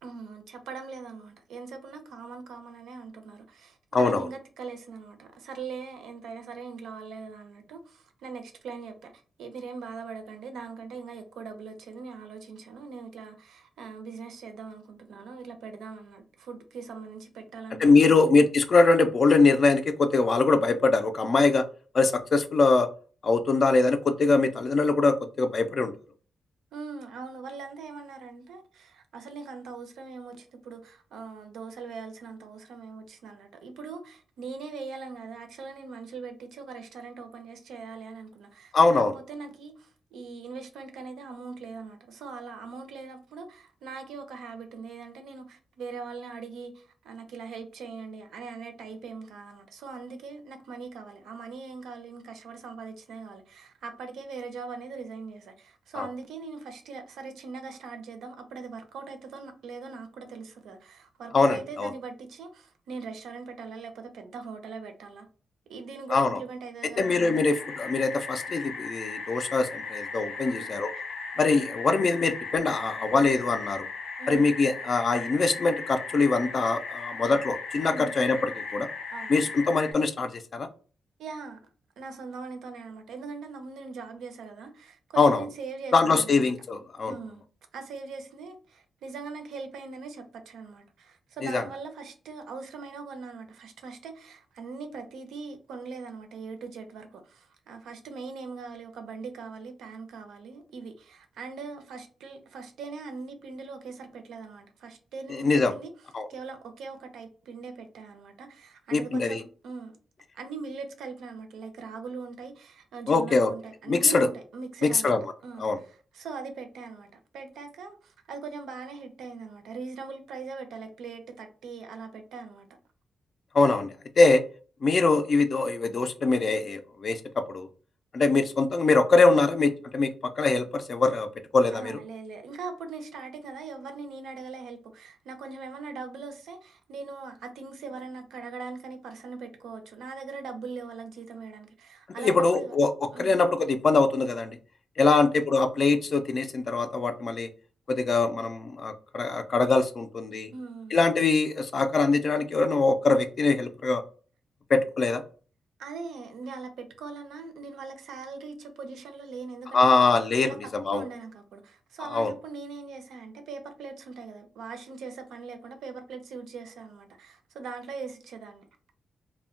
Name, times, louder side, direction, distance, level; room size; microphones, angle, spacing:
voice 1, 0.0-18.2 26.7-65.3 65.7-67.7 70.4-70.7 74.2-74.5 77.9-78.1 79.1-79.5 81.2-81.6 82.0-86.5 87.1-87.4 87.7-105.9 106.3-110.0 110.3-115.2 115.4-117.1 117.3-122.7 131.7-142.8 143.1-143.3 145.0-145.3 150.5-151.0 155.8-159.9 160.4-168.7, right 4 dB, 90° right, 0.5 m, -41 dB
voice 2, 3.9-4.3 17.8-21.6 21.9-22.9 23.2-25.9 38.7-39.1 56.0-56.1 61.3-61.9 66.1-66.4 67.0-70.9 71.4-73.9 74.3-78.9 79.3-80.7 85.2-85.5 85.9-87.1 91.4-91.6 105.3-105.7 106.1-106.3 108.9-109.4 113.1-113.5 113.9-114.3 114.8-115.2 115.6-115.8 123.5-124.4 124.8-127.2 127.5-127.7 128.1-131.3 131.5-132.0 142.2-142.9 143.2-144.6 145.0-147.5 147.9-150.5 150.9-154.0 154.7-155.2 159.7-161.0 162.0-162.3, left 3 dB, 40° left, 0.3 m, -23 dB
sound 1, 67.0-79.9, left 4 dB, 80° left, 0.6 m, -37 dB
2.2 x 2.1 x 3.6 m
wide cardioid pair, 165°, 0 cm